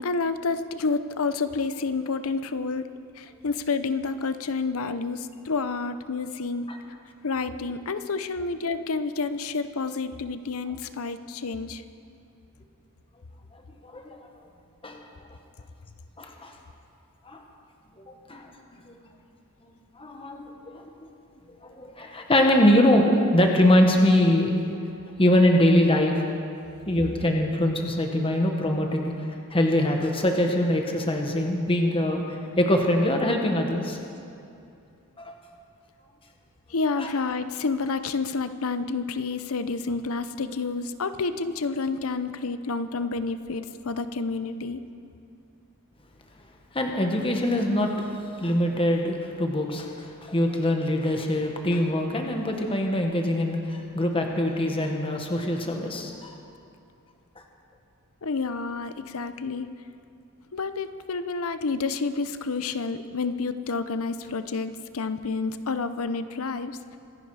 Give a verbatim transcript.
I love that youth also plays an important role in spreading the culture and values through art, music, writing, and social media. Can we can share positivity and inspire change. I mean, you know, that reminds me, even in daily life, youth can influence society by, you know, promoting healthy habits such as, you know, exercising, being uh, eco-friendly, or helping others. Yeah, right. Simple actions like planting trees, reducing plastic use, or teaching children can create long term benefits for the community. And education is not limited to books. Youth learn leadership, teamwork, and empathy by, you know, engaging in group activities and uh, social service. Yeah, exactly. But it will be like leadership is crucial when youth organize projects, campaigns, or overnight drives.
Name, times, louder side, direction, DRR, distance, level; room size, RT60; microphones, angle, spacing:
voice 1, 0.0-2.9 3.2-6.7 7.2-11.8 36.7-44.8 58.2-59.7 60.5-66.8, left 4 dB, 65° left, 11 dB, 0.7 m, -29 dB
voice 2, 13.8-14.2 14.8-15.0 16.2-16.5 17.3-17.4 18.0-18.5 18.9-19.0 20.0-20.8 21.6-24.5 25.2-26.2 26.9-34.0 35.2-35.3 37.0-37.1 46.7-56.3, left 1 dB, 25° left, 2 dB, 1.4 m, -23 dB
25.5 x 10.5 x 4.8 m, 2.6 s
head